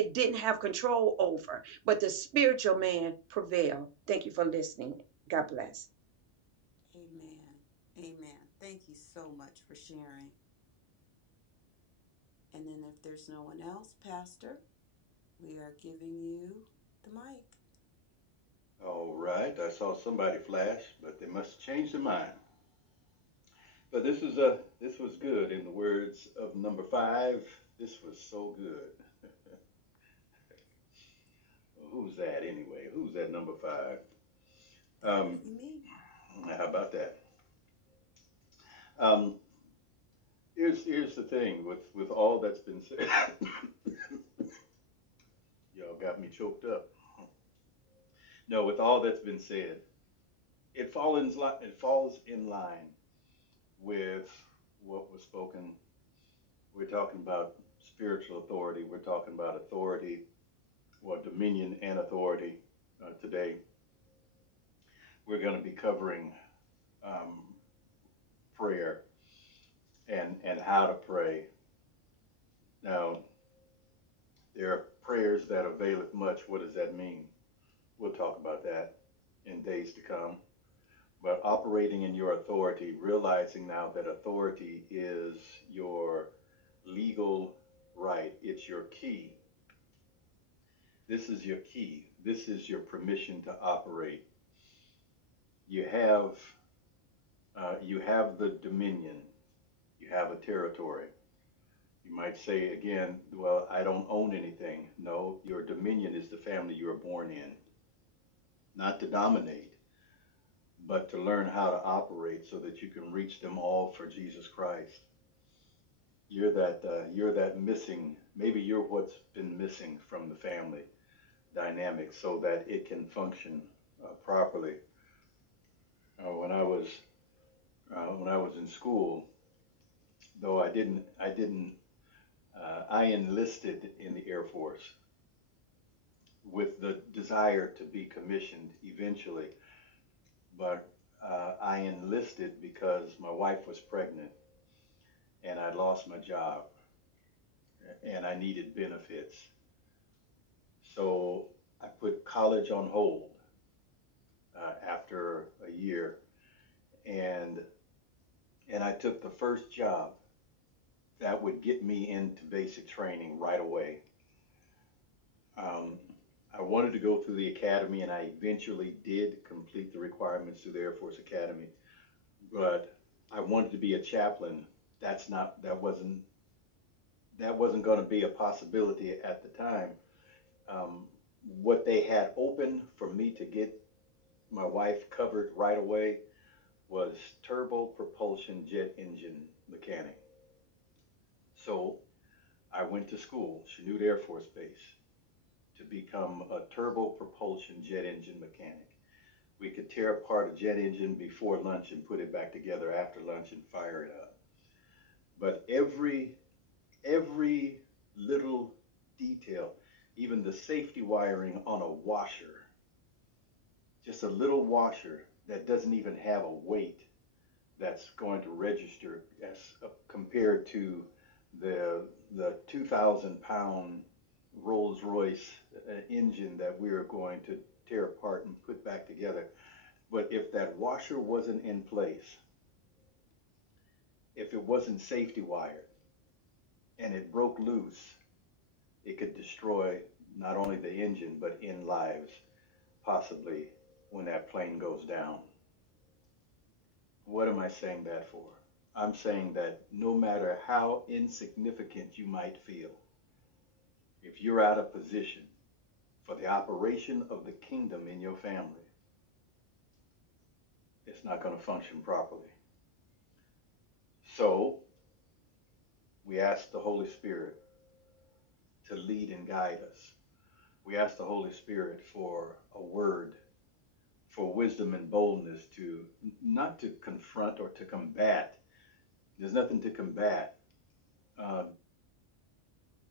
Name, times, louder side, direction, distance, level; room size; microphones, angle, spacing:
voice 1, 0.0-5.0 5.3-5.9, right 8 dB, 75° right, 0.8 m, -30 dB
voice 2, 6.9-7.6 8.0-10.3 12.5-14.6 15.4-16.7 17.0-17.4 35.0-35.8, left 6 dB, 85° left, 1.0 m, -48 dB
voice 3, 18.8-22.4 23.6-23.7 23.9-28.9 29.5-29.6 31.0-31.1 31.8-34.0 35.0-35.4 36.3-37.2 38.7-39.4 40.6-44.6 45.7-46.8 47.2-47.3 48.3-49.8 50.7-52.9 53.8-54.4 54.8-55.8 56.7-57.5 58.0-60.2 61.0-62.6 63.0-63.6 65.0-66.5 67.0-67.5 68.6-69.0 70.1-71.5 72.8-73.3 74.5-77.3 78.0-78.9 79.4-80.4 81.2-86.3 86.8-87.5 87.9-89.3 91.1-94.2 95.7-96.5 97.5-99.3 100.0-101.1 102.0-107.6 108.7-109.7 110.8-115.0 116.3-120.8 121.5-123.7 124.0-124.8 126.2-127.0 127.9-129.3 130.3-131.7 132.5-134.9 136.4-139.8 140.5-140.9 141.2-144.3 145.4-146.7 147.8-149.5 150.8-151.5 151.8-153.3 154.5-156.2 157.0-157.7 158.7-160.1 161.2-164.0 165.6-166.1 166.5-171.7 172.4-172.9 173.3-174.7 175.0-176.2 177.3-180.0 180.7-181.1 181.4-183.8 184.5-186.2 186.9-190.1 191.6-192.0 192.7-194.9 195.8-198.8 199.6-204.3 205.4-206.3 207.0-207.8 208.2-208.7 209.2-209.7 210.2-212.7 214.0-216.9 217.8-221.1 221.5-224.0 224.5-227.6 227.9-232.4 234.4-235.8 237.0-238.1 239.0-240.0 240.3-242.4 243.0-243.7 244.1-245.5 247.3-248.6 248.9-253.0 254.2-255.5 256.3-258.8 261.1-262.5 264.3-264.8 266.2-267.5 268.8-270.1 270.9-273.4 274.3-278.5 279.4-280.5 281.4-281.7, left 3 dB, 50° left, 0.8 m, -34 dB
3.5 x 2.2 x 3.0 m
omnidirectional pair, 1.2 m